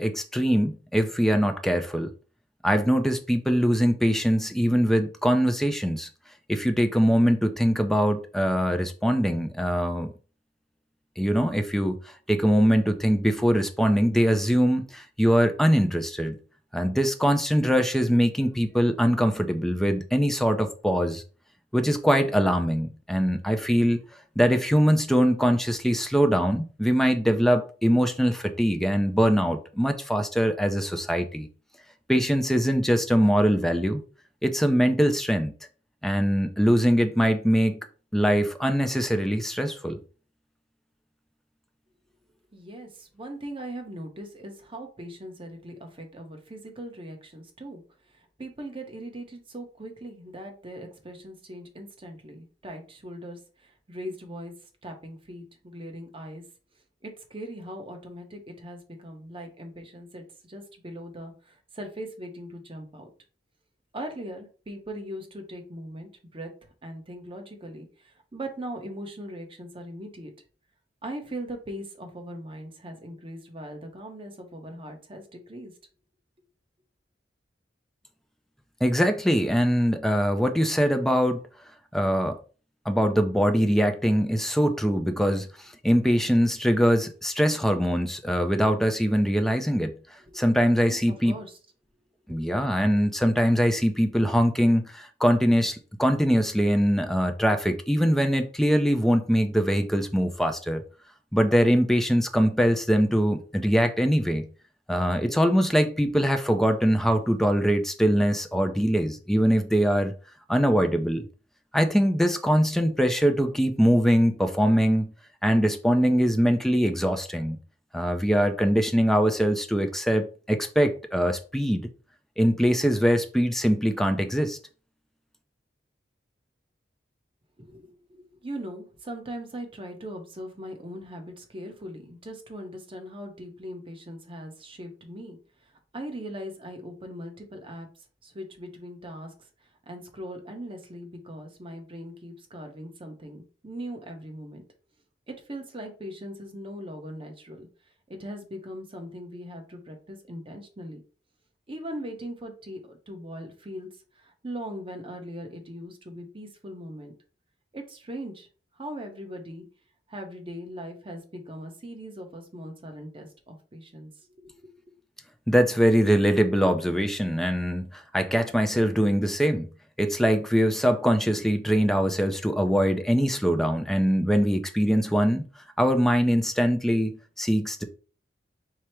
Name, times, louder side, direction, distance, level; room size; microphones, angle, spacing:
voice 1, 0.0-2.1 2.6-6.1 6.5-10.1 11.2-12.0 12.3-16.4 16.7-21.2 21.7-24.0 24.4-31.5 32.1-34.0 34.4-35.5 36.0-37.8 38.1-40.0 78.8-81.4 81.9-82.4 82.9-85.5 85.8-89.9 90.3-91.4 92.3-100.8 101.3-104.5 104.9-110.1 110.5-111.3 111.7-115.1 115.4-117.6 117.9-121.9 122.4-124.6 165.5-169.7 170.0-175.5 175.8-177.8, equal, ahead, 0.4 m, -22 dB
voice 2, 42.5-54.5 54.8-56.4 57.0-63.1 63.9-66.5 66.8-70.3 71.0-75.7 90.2-90.4 90.8-91.0 91.2-91.6 92.3-92.7 127.6-139.3 139.9-144.6 145.3-147.7 148.1-151.0 151.7-153.9 154.2-157.1 157.7-158.5 158.8-159.6 160.1-164.1 164.4-164.9, equal, 30° right, 0.8 m, -40 dB
4.8 x 2.0 x 4.4 m
head